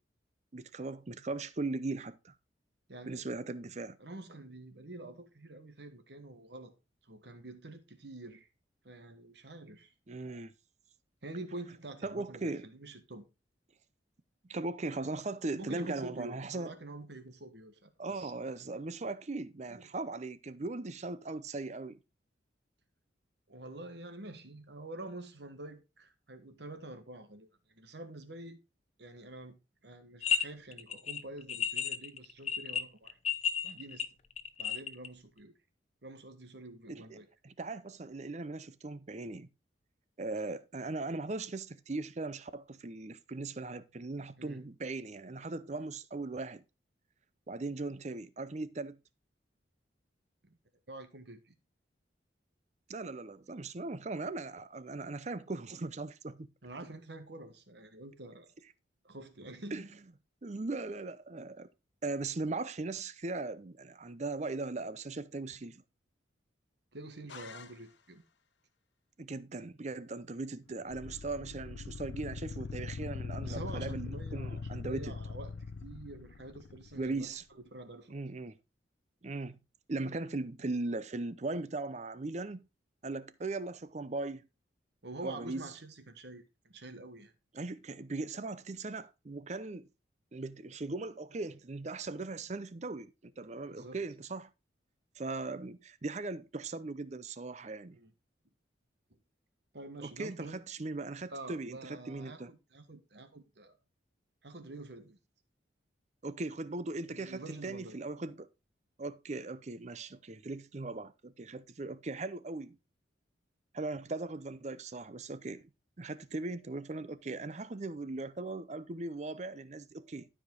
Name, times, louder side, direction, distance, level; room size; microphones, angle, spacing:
voice 1, 0.5-2.3 3.1-4.0 10.1-10.5 12.0-12.7 14.5-16.7 18.0-22.0 36.9-37.2 37.4-39.5 40.2-46.6 47.5-49.0 52.9-56.5 59.7-59.8 60.4-61.7 62.0-65.8 69.2-75.1 76.9-77.4 78.1-78.6 79.2-79.6 79.9-82.7 83.0-84.4 85.2-85.6 87.5-89.9 90.3-94.5 95.2-98.0 100.0-102.5 106.2-108.5 109.0-112.8 113.7-115.7 116.0-120.3, right 3 dB, 35° right, 0.6 m, -39 dB
voice 2, 2.9-3.3 4.0-6.7 7.0-8.5 8.8-9.9 11.2-13.3 15.6-18.5 19.7-19.8 23.5-28.6 29.0-29.6 29.8-33.2 33.6-34.1 34.6-35.5 36.0-37.3 44.4-44.6 45.7-45.8 50.4-50.6 50.9-51.5 56.6-58.5 59.0-59.9 66.9-68.2 73.4-74.6 74.9-77.3 77.5-78.2 85.0-87.3 93.7-94.0 97.9-98.1 99.1-99.2 99.7-100.6 101.3-103.8 104.4-105.2 107.1-108.0, right 2 dB, 65° right, 1.4 m, -47 dB
sound 1, 30.2-30.5 30.7-35.1, left 7 dB, 35° left, 0.5 m, -32 dB
sound 2, 67.3-68.4, left 6 dB, 75° left, 1.0 m, -51 dB
sound 3, 70.9-77.1, left 4 dB, 90° left, 0.5 m, -41 dB
12.5 x 5.0 x 3.8 m
head